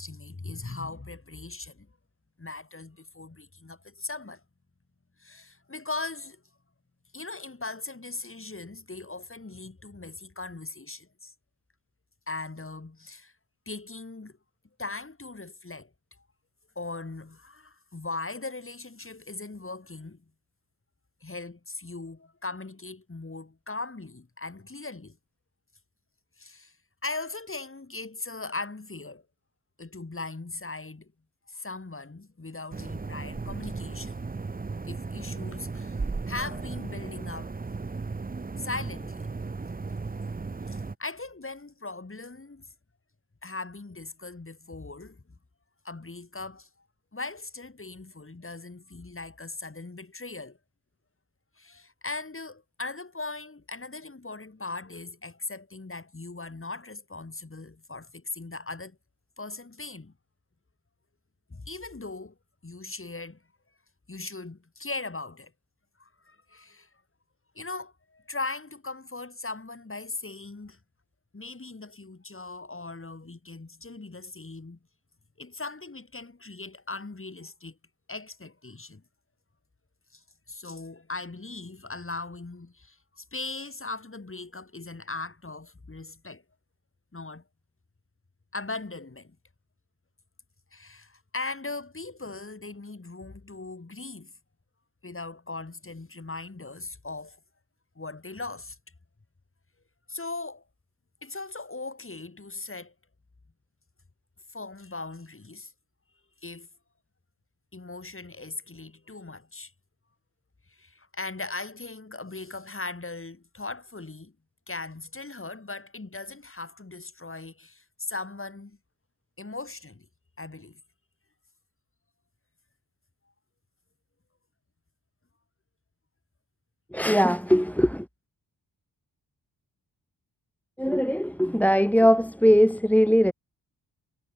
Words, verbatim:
estimate is how preparation matters before breaking up with someone. Because, you know, impulsive decisions, they often lead to messy conversations. And um, taking time to reflect on why the relationship isn't working helps you communicate more calmly and clearly. I also think it's uh, unfair to blindside someone without prior communication if issues have been building up silently. I think when problems have been discussed before, a breakup, while still painful, doesn't feel like a sudden betrayal. And uh, another point, another important part is accepting that you are not responsible for fixing the other person's pain. Even though you shared, you should care about it. You know, trying to comfort someone by saying, maybe in the future or uh, we can still be the same, it's something which can create unrealistic expectation. So I believe allowing space after the breakup is an act of respect, not abandonment. And uh, people, they need room to grieve without constant reminders of what they lost. So it's also okay to set firm boundaries if emotion escalate too much. And I think a breakup handled thoughtfully can still hurt, but it doesn't have to destroy someone emotionally, I believe. Yeah, the idea of space really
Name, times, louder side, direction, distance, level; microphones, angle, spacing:
voice 1, 0.0-1.9 2.4-4.4 5.2-6.4 7.1-11.3 12.3-13.3 13.7-14.4 14.8-16.2 16.8-20.2 21.2-25.2 26.4-26.7 27.0-29.2 29.8-31.1 31.5-34.2 34.9-36.0 36.3-37.5 38.6-39.3 40.7-42.7 43.4-45.4 45.8-46.7 47.1-50.6 51.6-59.0 59.4-60.1 61.5-62.3 62.6-63.4 64.1-65.5 66.0-66.9 67.6-70.8 71.3-74.8 75.4-77.8 78.1-79.0 80.1-86.4 87.1-87.4 88.5-89.4 90.7-94.3 95.0-97.4 98.0-98.8 100.1-100.6 101.2-102.9 104.5-105.7 106.4-106.7 107.7-109.7 110.7-114.3 114.7-118.8 119.4-120.1 120.4-120.8, left 3 dB, 30° left, 5.8 m, -39 dB
sound 1, 32.7-40.9, right 4 dB, 20° right, 0.8 m, -35 dB
voice 2, 126.9-128.1 130.8-133.3, equal, 5° left, 1.2 m, -20 dB
wide cardioid pair, 90°, 42 cm